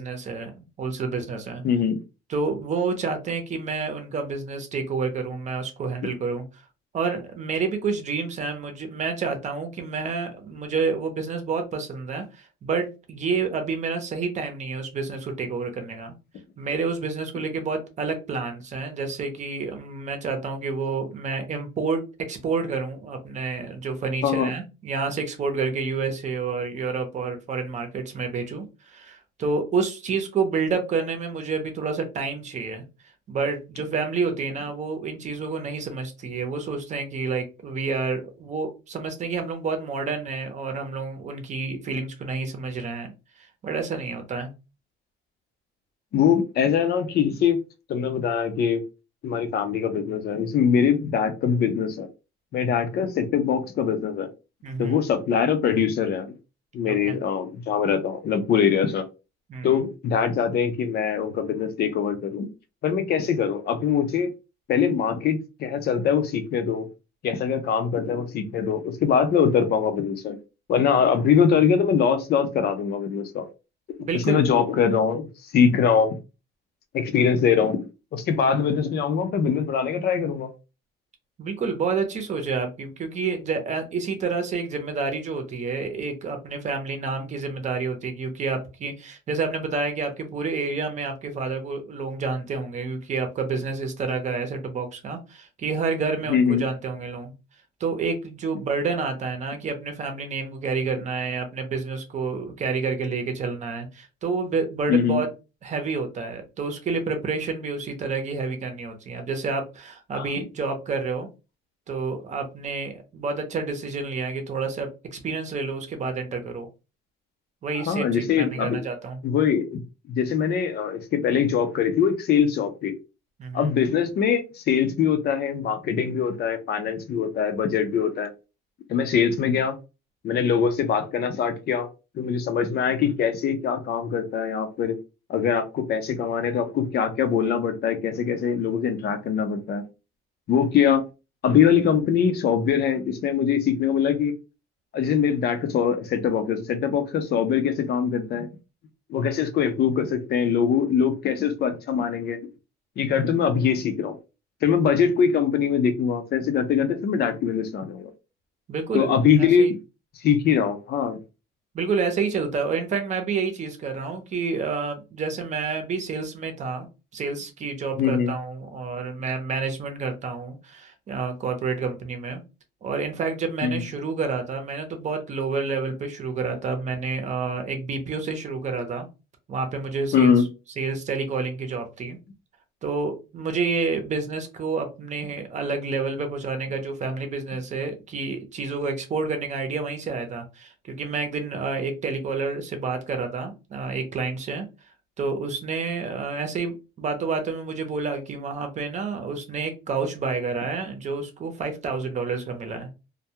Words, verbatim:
Business है, wholesale business है, हुँ, हुँ। तो वो चाहते हैं कि मैं उनका बिज़नेस टेक ओवर करूँ, मैं उसको हैंडल करूँ। और मेरे भी कुछ ड्रीम्स हैं, मुझे मैं चाहता हूँ कि मैं मुझे वो बिज़नेस बहुत पसंद है, बट ये अभी मेरा सही टाइम नहीं है उस बिज़नेस को टेक ओवर करने का। मेरे उस बिज़नेस को लेके बहुत अलग प्लान्स हैं, जैसे कि मैं चाहता हूँ कि वो मैं इम्पोर्ट एक्सपोर्ट करूँ अपने जो हाँ, फर्नीचर हाँ। हैं, यहाँ से एक्सपोर्ट करके यूएसए और यूरोप और फॉरेन मार्केट्स में भेजूँ। तो उस चीज़ को बिल्डअप करने में मुझे अभी थोड़ा-सा टाइम चाहिए। बट जो फैमिली होती है ना, वो इन चीज़ों को नहीं समझती है। वो सोचते हैं कि लाइक वी आर वो समझते हैं कि हम लोग बहुत मॉडर्न हैं और हम लोग उनकी फीलिंग्स को नहीं समझ रहे हैं। बट ऐसा नहीं होता है। वो ऐसा है ना कि जैसे तुमने बताया कि तुम्हारी फैमिली का बिजनेस है, जैसे मेरे डैड का भी बिजनेस है। मेरे डैड का सेट टॉप बॉक्स का बिजनेस है। हुँ, तो वो हुँ। सप्लायर और प्रोड्यूसर है मेरे ओके। अ, जहाँ मैं रहता हूँ, मतलब पूरे एरिया से। हुँ, तो हुँ। डैड चाहते हैं कि मैं उनका बिजनेस टेक ओवर करूँ, पर मैं कैसे करूँ? अभी मुझे पहले मार्केट कैसा चलता है वो सीखने दो, कैसा क्या काम करता है वो सीखने दो, उसके बाद मैं उतर पाऊंगा बिजनेस में। वरना अभी भी उतर गया तो मैं लॉस लॉस करा दूंगा बिजनेस का। इसलिए मैं बिल्कुल। जॉब कर रहा हूँ, सीख रहा हूँ, एक्सपीरियंस ले रहा हूँ, उसके बाद में बिजनेस में जाऊंगा, फिर बिजनेस बढ़ाने का ट्राई करूंगा। बिल्कुल, बहुत अच्छी सोच है आपकी, क्योंकि ज अ, इसी तरह से एक ज़िम्मेदारी जो होती है, एक अपने फैमिली नाम की ज़िम्मेदारी होती है, क्योंकि आपकी जैसे आपने बताया कि आपके पूरे एरिया में आपके फ़ादर को लोग जानते होंगे, क्योंकि आपका बिज़नेस इस तरह का है सेट टॉप बॉक्स का, कि हर घर में उनको हम्म। जानते होंगे लोग। तो एक जो बर्डन आता है ना कि अपने फैमिली नेम को कैरी करना है, अपने बिज़नेस को कैरी करके लेके चलना है, तो वो ब बर्डन हम्म। बहुत हैवी होता है। तो उसके लिए प्रिपरेशन भी उसी तरह की हैवी करनी होती है। अब जैसे आप अभी हाँ। जॉब कर रहे हो, तो आपने बहुत अच्छा डिसीजन लिया है कि थोड़ा सा एक्सपीरियंस ले लो उसके बाद एंटर करो। वही सेम हाँ, चीज़ जैसे मैं भी अब करना चाहता हूँ। वही, जैसे मैंने अ, इसके पहले एक जॉब करी थी, वो एक सेल्स जॉब थी। अब हम्म। बिजनेस में सेल्स भी होता है, मार्केटिंग भी होता है, फाइनेंस भी होता है, बजट भी होता है। तो मैं सेल्स में गया, मैंने लोगों से बात करना स्टार्ट किया, तो मुझे समझ में आया कि कैसे क्या काम करता है, या फिर अगर आपको पैसे कमाने हैं तो आपको क्या क्या बोलना पड़ता है, कैसे कैसे लोगों से इंटरेक्ट करना पड़ता है, वो किया। अभी वाली कंपनी सॉफ्टवेयर है, जिसमें मुझे सीखने को मिला कि जैसे मेरे डैड का सेटअप बॉक्स सेटअप बॉक्स का सॉफ्टवेयर कैसे काम करता है, वो कैसे इसको इम्प्रूव कर सकते हैं, लोगों लोग कैसे उसको अच्छा मानेंगे, ये करते मैं अब ये सीख रहा हूँ। फिर मैं बजट कोई कंपनी में देखूंगा, फिर ऐसे करते करते फिर मैं डैड की बिजनेस में आ जाऊंगा। तो बिल्कुल अभी के ऐसे लिए ही। सीख ही रहा हूँ। हाँ। बिल्कुल ऐसे ही चलता है, और इनफैक्ट मैं भी यही चीज़ कर रहा हूँ कि अ, जैसे मैं भी सेल्स में था, सेल्स की जॉब करता हम्म। हूँ और मैं मैनेजमेंट करता हूँ कॉर्पोरेट कंपनी में। और इनफैक्ट जब मैंने हम्म। शुरू करा था, मैंने तो बहुत लोअर लेवल पे शुरू करा था। मैंने अ, एक बीपीओ से शुरू करा था। वहाँ पे मुझे सेल्स हम्म। सेल्स टेलीकॉलिंग की जॉब थी। तो मुझे ये बिज़नेस को अपने अलग लेवल पे पहुंचाने का, जो फैमिली बिज़नेस है कि चीज़ों को एक्सपोर्ट करने का आइडिया वहीं से आया था। क्योंकि मैं एक दिन अ, एक टेलीकॉलर से बात कर रहा था, अ, एक क्लाइंट से। तो उसने अ, ऐसे ही बातों बातों में मुझे बोला कि वहाँ पे ना उसने एक काउच बाय करा है जो उसको फाइव थाउजेंड डॉलर्स का मिला है।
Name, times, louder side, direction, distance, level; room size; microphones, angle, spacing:
voice 1, 0.0-1.6 2.3-6.4 6.9-16.1 16.6-22.0 22.3-32.8 33.3-43.1 43.4-44.5 54.6-55.0 56.8-57.2 59.5-59.8 74.0-74.5 81.4-97.3 97.8-105.3 105.6-111.3 111.9-116.7 117.6-119.2 123.4-123.7 158.7-159.1 159.4-159.7 161.7-166.9 167.1-172.4 172.8-179.1 179.5-180.3 180.8-182.2 182.8-194.7 195.2-202.9, right 4 dB, 35° right, 0.7 m, -29 dB
voice 2, 1.6-2.0 24.2-24.5 46.1-47.6 47.9-48.8 49.2-52.1 52.5-54.3 54.8-56.3 56.7-59.0 59.6-62.5 62.8-64.3 64.7-66.8 67.2-70.4 70.7-73.5 74.1-75.3 75.5-76.1 76.9-80.5 96.3-96.6 104.9-105.2 110.1-110.3 117.9-118.8 119.2-119.8 120.1-122.9 123.5-128.3 128.9-129.8 130.2-131.9 132.1-135.0 135.3-139.8 140.5-141.0 141.4-144.3 144.9-148.5 149.1-152.4 153.0-154.2 154.6-158.1 158.9-159.8 160.2-161.2 168.0-168.3 173.6-173.8 178.8-178.9 180.1-180.4, left 7 dB, 55° left, 0.6 m, -22 dB
2.3 x 2.2 x 2.8 m
cardioid pair, 125°, 20 cm